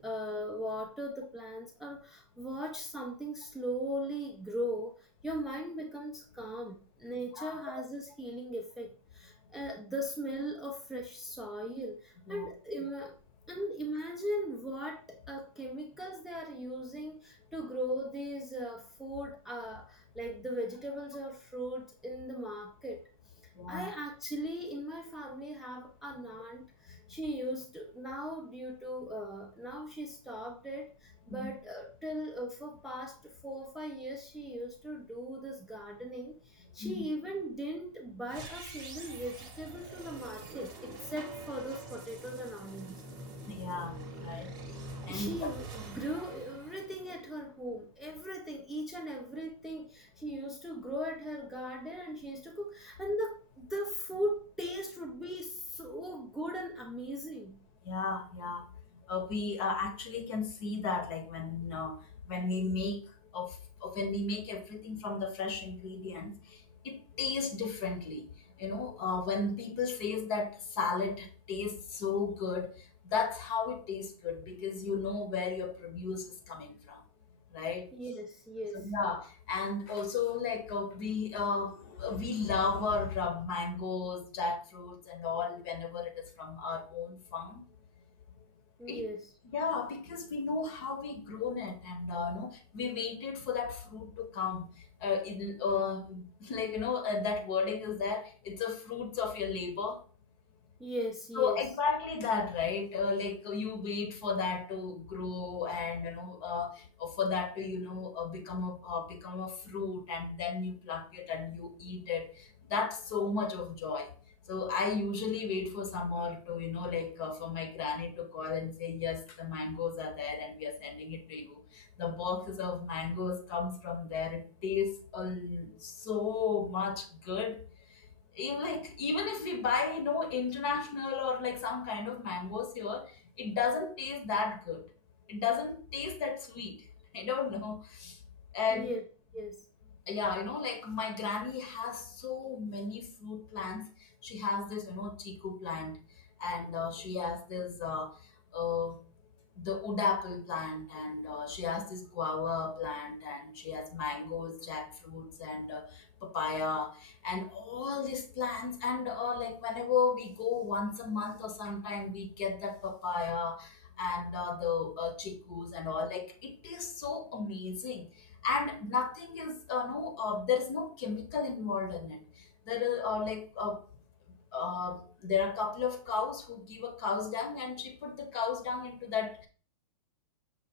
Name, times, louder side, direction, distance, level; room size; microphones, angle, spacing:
voice 1, 0.0-13.2 13.5-23.0 23.4-43.0 45.1-57.6 77.9-78.9 88.8-89.3 100.8-101.6 138.7-139.0 139.3-139.6, equal, ahead, 0.4 m, -39 dB
voice 2, 23.6-23.9 31.3-31.5 36.8-37.0 43.5-44.5 45.1-45.5 57.8-58.7 59.1-62.0 62.3-63.0 63.3-63.6 63.8-66.3 66.8-68.3 68.6-72.8 73.1-77.0 77.5-77.9 78.7-87.6 88.9-89.1 89.5-94.7 95.0-100.0 101.3-114.1 114.5-127.6 128.4-133.1 133.4-134.9 135.3-136.8 137.1-138.2 138.5-138.9 140.1-143.8 144.2-146.0 146.4-148.1 148.5-149.0 149.6-168.1 168.4-172.2 172.7-173.8 174.5-179.5, left 5 dB, 45° left, 0.9 m, -34 dB
sound 1, 38.2-47.5, right 2 dB, 25° right, 0.9 m, -45 dB
6.1 x 2.1 x 3.5 m
hypercardioid pair, 125°, 18 cm